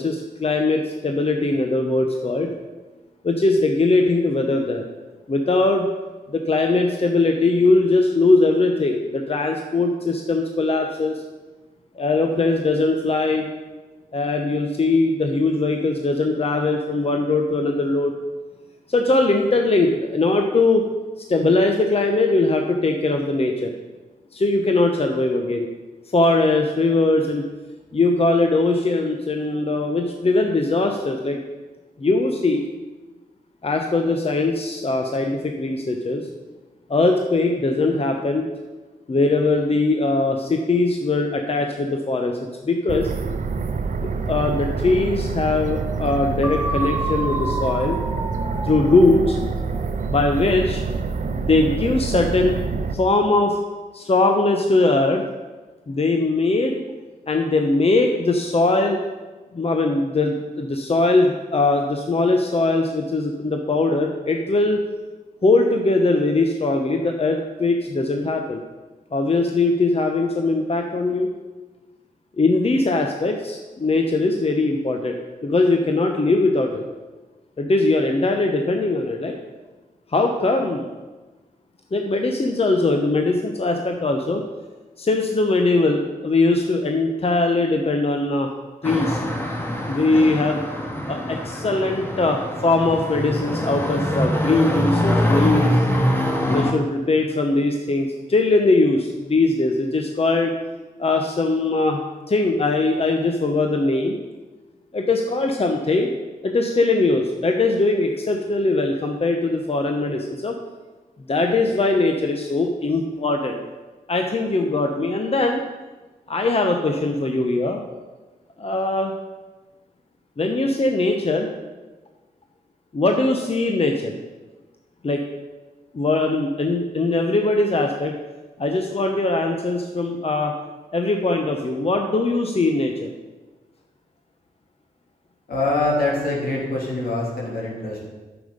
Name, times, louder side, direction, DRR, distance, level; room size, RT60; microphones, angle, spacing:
voice 1, 0.0-2.5 3.2-4.8 5.3-5.9 6.3-11.2 11.9-13.5 14.1-18.1 18.9-20.8 21.2-23.7 24.3-25.7 26.1-27.5 27.9-31.4 32.0-32.6 33.6-36.3 36.9-38.5 39.1-43.1 44.0-48.0 48.6-49.4 50.1-50.8 51.3-52.6 52.9-53.6 53.9-55.2 55.9-56.8 57.3-59.0 59.5-64.8 65.4-68.6 69.1-71.3 72.4-76.8 77.6-79.4 80.1-80.9 81.9-84.4 85.0-88.5 88.8-89.2 89.9-90.6 91.1-95.9 96.5-100.6 101.0-102.0 102.3-104.2 104.9-106.1 106.4-110.6 111.3-113.6 114.1-115.6 116.3-117.8 118.6-119.1 120.4-121.5 122.9-124.1 125.0-125.2 125.9-128.2 128.6-130.5 130.9-133.1, left 2 dB, 40° left, 4 dB, 1.0 m, -20 dB
sound 1, 42.9-52.9, right 5 dB, 55° right, 0.8 m, -26 dB
sound 2, 46.4-50.3, right 1 dB, 15° right, 1.0 m, -30 dB
sound 3, 88.8-96.7, left 1 dB, 15° left, 1.6 m, -23 dB
voice 2, 135.5-138.1, left 2 dB, 75° left, -3 dB, 3.0 m, -24 dB
9.3 x 7.1 x 5.1 m, 1.2 s
supercardioid pair, 45°, 15 cm